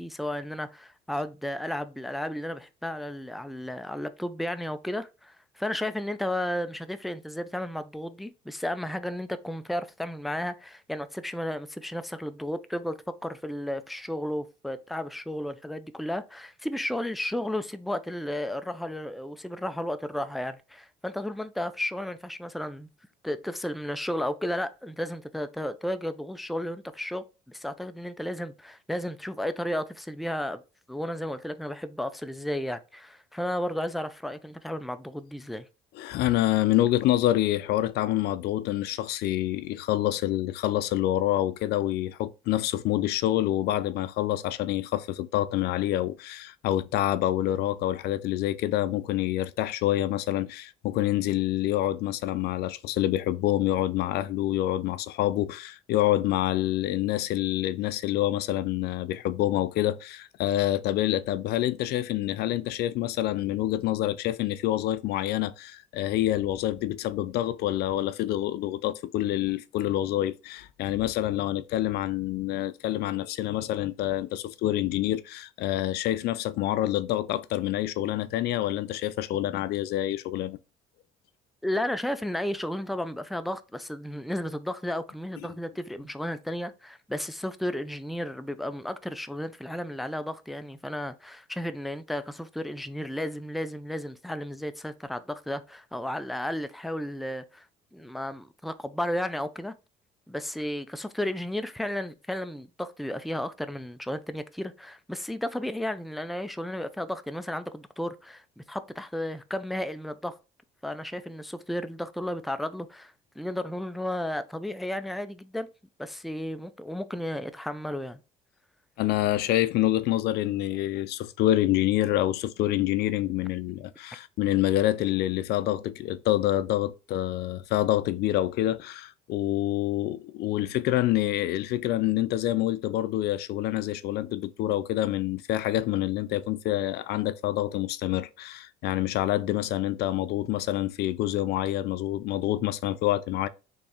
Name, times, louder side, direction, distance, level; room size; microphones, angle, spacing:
voice 1, 0.0-22.9 23.2-30.6 30.9-35.7 81.6-97.7 97.9-99.7 100.3-110.4 110.8-115.7 116.0-118.2, left 1 dB, ahead, 0.3 m, -33 dB
voice 2, 36.0-80.6 119.0-143.5, left 14 dB, 75° left, 0.4 m, -27 dB
4.5 x 3.2 x 2.9 m
cardioid pair, 110°, 17 cm